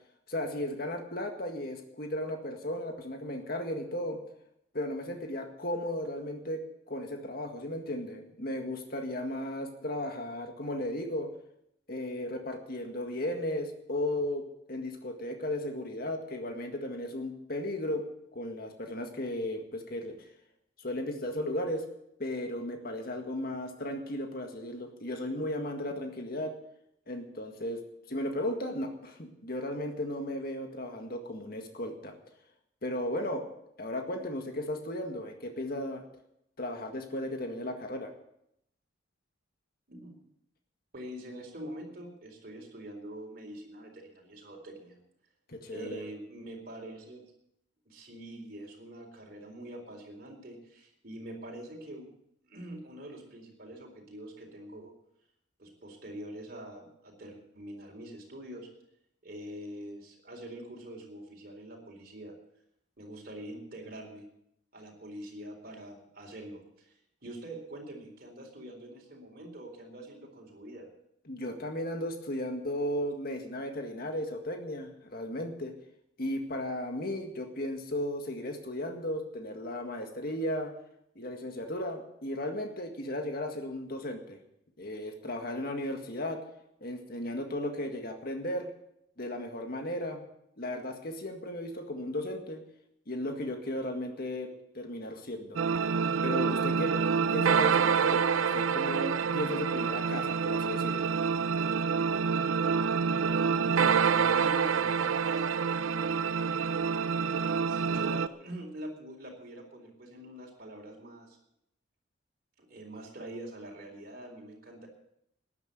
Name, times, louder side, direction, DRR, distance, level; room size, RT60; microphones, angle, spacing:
voice 1, 0.3-4.2 4.7-11.3 11.9-14.4 14.7-18.0 18.3-20.3 20.8-21.8 22.2-26.5 27.1-27.8 28.1-32.2 32.8-33.4 33.8-36.0 36.6-38.1 45.5-46.0 71.3-75.7 76.2-80.7 81.2-84.4 84.8-86.4 86.8-88.7 89.2-90.2 90.6-92.6 93.1-94.5 94.7-95.6 96.2-97.0 97.3-101.1, left 1 dB, 50° left, 4 dB, 1.9 m, -35 dB
voice 2, 40.9-45.0 45.7-47.3 47.9-52.1 52.4-54.9 55.6-58.7 59.2-62.3 63.0-64.3 64.7-66.9 67.2-70.9 103.6-106.2 107.7-111.4 112.6-114.9, right 1 dB, 45° right, 0 dB, 4.2 m, -44 dB
Hypnotic Loop. Rozas, 95.6-108.3, right 6 dB, 85° right, 0.6 m, -27 dB
13.0 x 10.5 x 7.7 m, 0.77 s
head